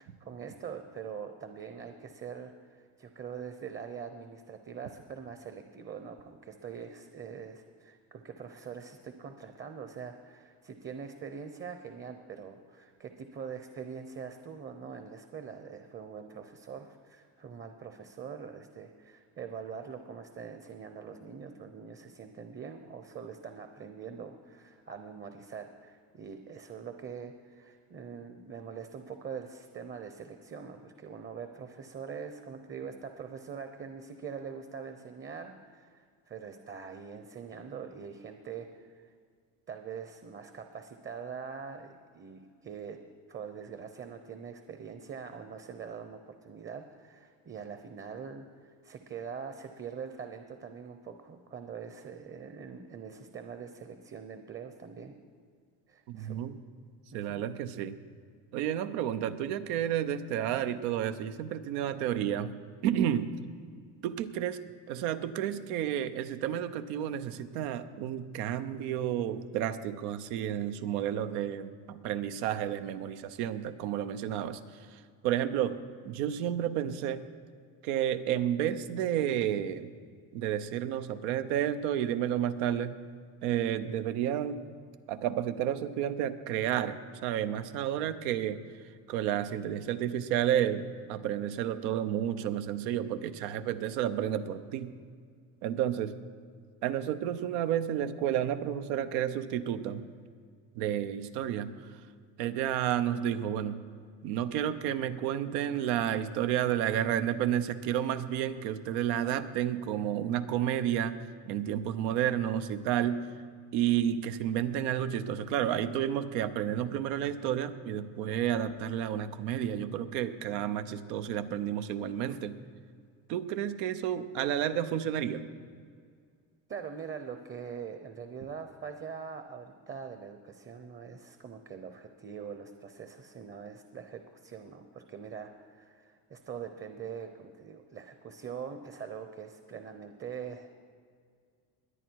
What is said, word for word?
con esto, pero también hay que ser, yo creo, desde el área administrativa súper más selectivo, ¿no? Con qué estoy, eh, con qué profesores estoy contratando. O sea, si tiene experiencia, genial, pero ¿qué tipo de experiencias tuvo, ¿no? En la escuela? ¿Fue un buen profesor? ¿Fue un mal profesor? Este, evaluarlo, cómo está enseñando a los niños. ¿Los niños se sienten bien o solo están aprendiendo a memorizar? Y eso es lo que me molesta un poco del sistema de selección, ¿no? Porque uno ve profesores, como te digo, esta profesora que ni siquiera le gustaba enseñar, pero está ahí enseñando, y hay gente tal vez más capacitada y que por desgracia no tiene experiencia o no se le ha dado una oportunidad, y a la final se queda, se pierde el talento también un poco cuando es eh, en, en el sistema de selección de empleos también. Eso. Ujú. Sí, la verdad es que sí. Oye, una pregunta, tú ya que eres de este área y todo eso, yo siempre he tenido una teoría. ¿Tú qué crees? O sea, ¿tú crees que el sistema educativo necesita un cambio drástico así en su modelo de aprendizaje, de memorización, tal como lo mencionabas? Por ejemplo, yo siempre pensé que en vez de, de decirnos, aprende esto y dímelo más tarde, eh, deberían a capacitar a los estudiantes a crear, ¿sabes? Más ahora que con las inteligencias artificiales aprendérselo todo mucho más sencillo, porque ChatGPT se lo aprende por ti. Entonces, a nosotros una vez en la escuela, una profesora que era sustituta de historia, ella nos dijo, bueno, no quiero que me cuenten la historia de la Guerra de Independencia, quiero más bien que ustedes la adapten como una comedia en tiempos modernos y tal, y que se inventen algo chistoso. Claro, ahí tuvimos que aprendernos primero la historia y después adaptarla a una comedia. Yo creo que quedaba más chistoso y la aprendimos igualmente. ¿Tú crees que eso a la larga funcionaría? Claro, mira, lo que en realidad falla ahorita de la educación no es como que el objetivo, los procesos, sino es la ejecución, ¿no? Porque mira, esto depende, como te digo, la ejecución es algo que es plenamente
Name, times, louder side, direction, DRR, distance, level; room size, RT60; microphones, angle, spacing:
voice 1, 0.0-39.1 39.7-43.0 43.3-55.1 55.9-56.4 57.1-57.4 126.7-140.7, right 6 dB, 30° right, 7 dB, 0.9 m, -43 dB
voice 2, 56.1-56.5 57.1-58.0 58.5-62.5 62.8-63.3 64.0-64.6 64.9-77.2 77.8-79.9 80.3-83.0 83.4-84.6 85.1-95.0 95.6-96.2 96.8-100.1 100.7-102.0 102.4-103.8 104.2-113.3 113.7-122.6 123.3-125.5, right 10 dB, 80° right, 11 dB, 0.9 m, -31 dB
21.0 x 9.0 x 4.7 m, 2.1 s
supercardioid pair, 105°, 39 cm